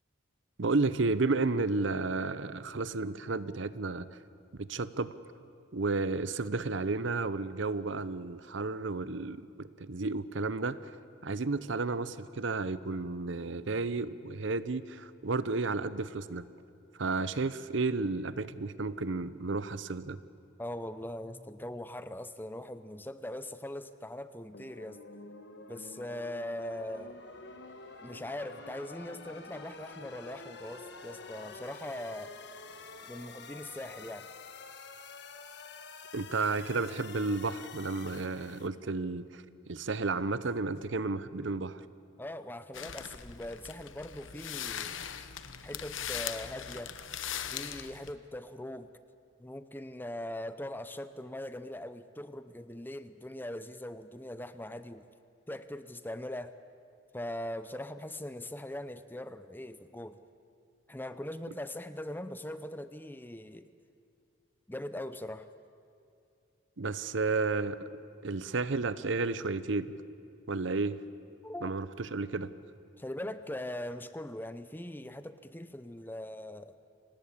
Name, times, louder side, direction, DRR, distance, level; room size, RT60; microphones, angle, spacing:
voice 1, 0.6-4.1 4.6-5.1 5.7-11.0 11.2-16.5 17.0-20.2 36.1-41.8 66.8-67.9 68.2-69.9 70.5-71.0 71.6-72.5, right 3 dB, 65° right, 15 dB, 0.8 m, -32 dB
voice 2, 20.6-25.0 25.7-27.2 28.0-32.4 33.1-34.3 42.2-45.0 45.6-46.9 47.5-48.9 49.4-55.1 55.5-56.5 57.1-60.2 60.9-63.7 64.7-65.5 71.4-71.8 73.0-76.7, left 1 dB, 10° left, 12 dB, 0.6 m, -41 dB
sound 1, 24.5-38.7, left 4 dB, 55° left, 1.4 m, -48 dB
sound 2, 26.5-34.2, right 1 dB, 40° right, 3.6 m, -59 dB
sound 3, 42.7-48.1, left 9 dB, 75° left, 1.0 m, -40 dB
26.5 x 18.5 x 8.4 m, 2.4 s
head